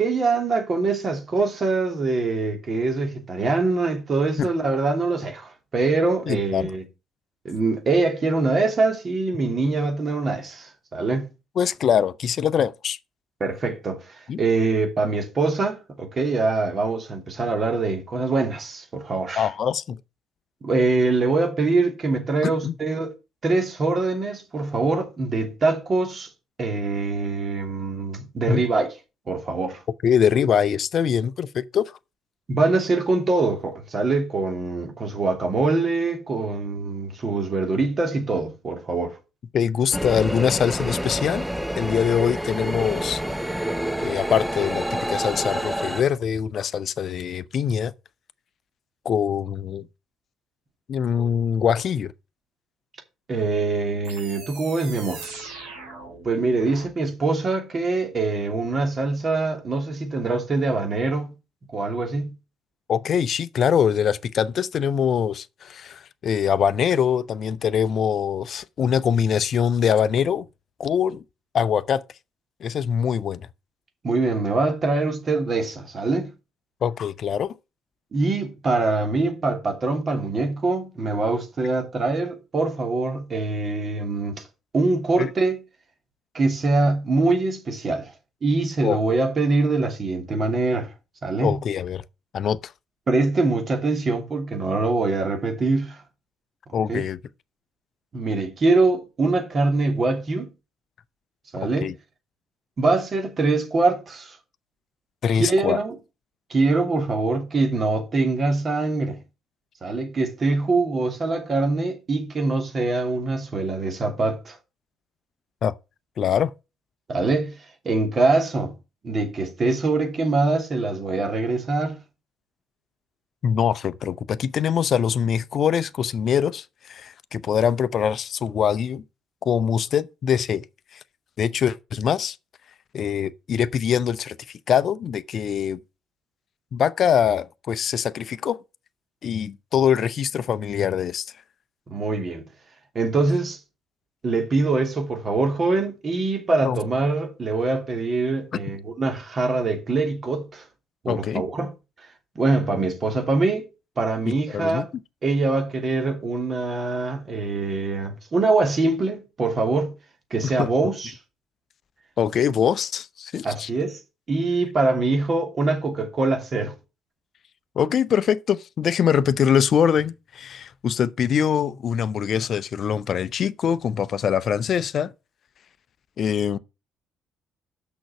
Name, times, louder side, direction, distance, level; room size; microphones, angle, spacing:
voice 1, 0.0-6.8 7.4-11.3 13.4-19.5 20.6-23.1 23.4-26.3 26.6-28.9 29.3-29.8 32.5-39.2 53.3-55.2 56.2-61.3 61.7-62.3 74.0-76.3 78.1-84.4 84.7-85.6 86.3-88.1 88.4-90.9 91.2-91.6 93.1-96.0 96.9-97.0 98.1-100.5 101.5-101.9 102.8-104.4 105.4-106.0 106.5-109.2 109.8-114.6 117.1-117.5 117.8-118.7 119.0-122.0 141.9-142.4 142.9-143.6 144.2-150.6 151.0-151.7 152.3-153.7 154.0-154.9 155.2-159.9 160.3-161.2 163.4-164.0 164.3-166.7, right 3 dB, 40° right, 2.8 m, -23 dB
voice 2, 6.3-6.7 11.6-13.0 14.3-14.4 19.4-20.0 22.4-22.7 28.5-28.6 30.0-31.9 39.5-41.5 41.8-43.2 44.0-47.9 49.0-49.9 50.9-52.1 62.9-70.5 70.8-71.2 71.5-72.0 72.6-73.5 76.8-77.6 85.2-85.3 88.8-89.0 91.4-92.0 92.3-92.7 96.7-97.2 101.8-101.9 105.2-105.8 115.6-115.7 116.2-116.5 123.4-129.0 129.4-130.6 130.9-131.0 131.4-132.4 132.9-134.4 134.7-135.8 136.7-138.6 139.2-141.3 146.6-146.8 151.1-151.4 154.3-154.9 160.4-160.7 162.2-163.7 167.8-175.1 176.2-176.6, left 8 dB, 55° left, 0.5 m, -23 dB
sound 1, 39.9-46.0, right 1 dB, 5° right, 0.8 m, -28 dB
sound 2, 54.0-56.9, right 3 dB, 75° right, 3.1 m, -40 dB
6.3 x 5.8 x 6.3 m
hypercardioid pair, 50°, 0 cm